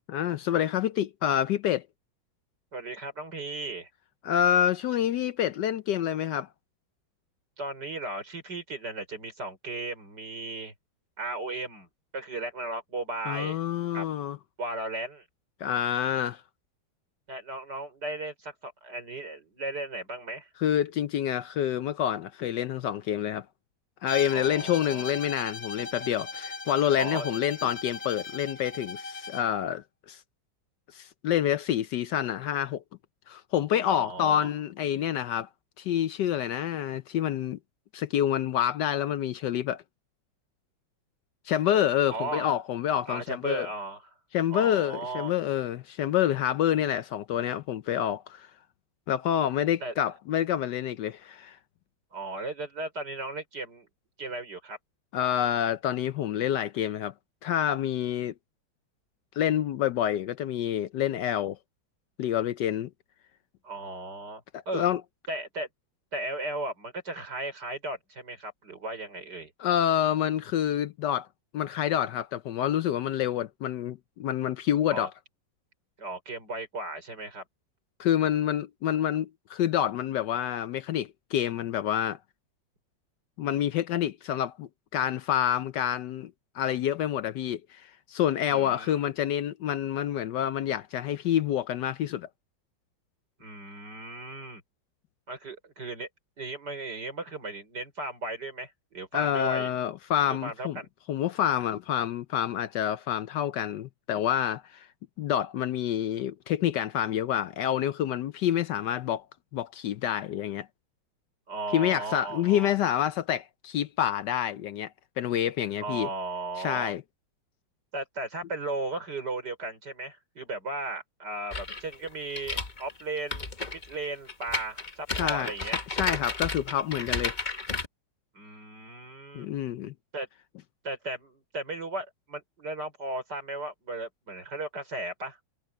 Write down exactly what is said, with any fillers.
อ่าสวัสดีครับพี่ติเอ่อพี่เป็ดสวัสดีครับน้องพีเอ่อช่วงนี้พี่เป็ดเล่นเกมอะไรไหมครับตอนนี้เหรอที่พี่ติดนั่นน่ะจะมีสองเกมมี อาร์ โอ เอ็ม ก็คือ Ragnarok อ๋อ Mobile กับ Valorant อ่านะน้องน้องได้เล่นสักสองอันนี้ได้เล่นไหนบ้างไหมคือจริงๆอ่ะคือเมื่อก่อนอะเคยเล่นทั้งสองเกมเลยครับ อาร์ เอ็ม เอ็มอ๋เนี่ยเล่นช่วงหนึ่งอเล่นไม่นานผมเล่นแป๊บเดียว อ๋อ Valorant เนี่ยผมเล่นตอนเกมเปิดเล่นไปถึงเอ่อเล่นไปสักสี่ซีซั่นอ่ะห้าหกผมไปอออ๋อกตอนไอเนี่ยนะครับที่ชื่ออะไรนะที่มันสกิลมันวาร์ปได้แล้วมันมีเชอริฟอะ แชมเบอร์เอออ๋อผมไปออกผมไปออกตอ๋ออนแชมเบอร์แชมเบอร์อ๋อแชมเบอ๋ออร์แชมเบอร์เออแชมเบอร์หรือฮาร์เบอร์เนี่ยแหละสองตัวเนี้ยผมไปออกแล้วก็ไม่ได้แต่กลับไม่ได้กลับมาเล่นอีกเลยอ๋อแล้วแล้วแล้วตอนนี้น้องเล่นเกมเกมอะไรอยู่ครับเอ่อตอนนี้ผมเล่นหลายเกมนะครับถ้ามีเล่นบ่อยๆก็จะมีเล่นแอล League of Legends อ๋อเออแล้วแต่แต่แต่ แอล แอล อ่ะมันก็จะคล้ายคล้ายดอทใช่ไหมครับหรือว่ายังไงเอ่ยเออมันคือดอทมันคล้ายดอทครับแต่ผมว่ารู้สึกว่ามันเร็วกว่ามันมันมันพิ้วกว่าอ๋อดอท อ๋อเกมไวกว่าใช่ไหมครับ คือมันมันมันมันคือดอทมันแบบว่าเมคานิกเกมมันแบบว่ามันมีเทคนิคสำหรับการฟาร์มการอะไรเยอะไปหมดอะพี่ส่วนแอลอือะคือมันมจะเน้นมันมันเหมือนว่ามันอยากจะให้พี่บวกกันมากที่สุดอะอืมมันคือคือเนี้ยอย่างนี้มันอย่างนี้มันคือหมายถึงเน้นฟาร์มไว้ด้วยไหมหรือเอ่อฟาร์มไม่ไวฟาร์มหรือฟาร์มผมเท่ากันผมว่าฟาร์มอะฟาร์มฟาร์มอาจจะฟาร์มเท่ากันแต่ว่าดอทมันมีเทคนิคการฟาร์มเยอะกว่าแอลเนี่ยคือมันพี่ไม่สามารถบล็อกบล็อกคีปได้อย่างเงี้ย อ๋อพี่ไม่อยากสะอ๋อพี่ไม่สามารถสแต็กคีปป่าได้อย่างเงี้ยเป็นเวฟอย่างเงี้ยอ๋อพี่ใช่แต่แต่ถ้าเป็นโลก็คือโลเดียวกันใช่ไหมคือแบบว่าอ่าแบบเช่นก็มีออฟเลนมิดเลนป่าซัพพใช่อร์ตอะไรอย่างเงี้ยใช่ครับก็คือพับเหมือนกันเลยอือืมมแต่แต่แต่แต่ไม่รู้ว่ามันแล้วน้องพอทราบไหมว่าเหมือนเหมือนเขาเรียกว่ากระแสปะ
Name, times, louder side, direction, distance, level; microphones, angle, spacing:
voice 1, 0.1-1.8 4.2-6.5 13.3-14.4 15.6-16.4 20.6-23.4 24.0-30.2 30.9-32.8 33.3-35.5 35.8-37.6 37.9-39.8 41.5-43.7 44.3-48.5 49.1-51.6 55.1-57.1 57.4-58.3 59.4-61.6 62.2-62.9 64.5-65.0 69.6-71.3 71.5-75.1 78.0-82.2 83.4-92.3 99.1-100.8 101.1-104.9 105.2-109.2 109.5-110.7 111.7-114.9 115.2-116.1 116.6-117.0 125.1-125.5 125.9-127.4 129.3-129.9, left 10 dB, 70° left, 1.2 m, -27 dB
voice 2, 2.7-3.9 7.6-10.7 11.2-11.9 12.1-13.6 13.9-14.0 14.6-15.2 17.3-20.5 24.3-25.1 27.0-27.4 33.9-34.5 42.1-42.6 43.1-44.0 44.5-45.3 49.8-49.9 52.1-53.9 54.2-54.8 63.6-64.8 65.3-65.7 66.1-69.5 74.9-75.1 76.0-77.4 88.4-89.1 93.4-94.6 95.3-96.1 96.4-99.7 100.3-100.9 111.5-112.7 115.8-116.9 117.9-125.8 128.3-129.5 130.1-130.3 130.8-135.5, right 2 dB, 60° right, 6.6 m, -36 dB
Bowed string instrument, 24.1-29.5, left 4 dB, 5° left, 2.8 m, -38 dB
sound 1, 121.5-127.9, left 3 dB, 25° left, 1.2 m, -32 dB
omnidirectional pair, 2.1 m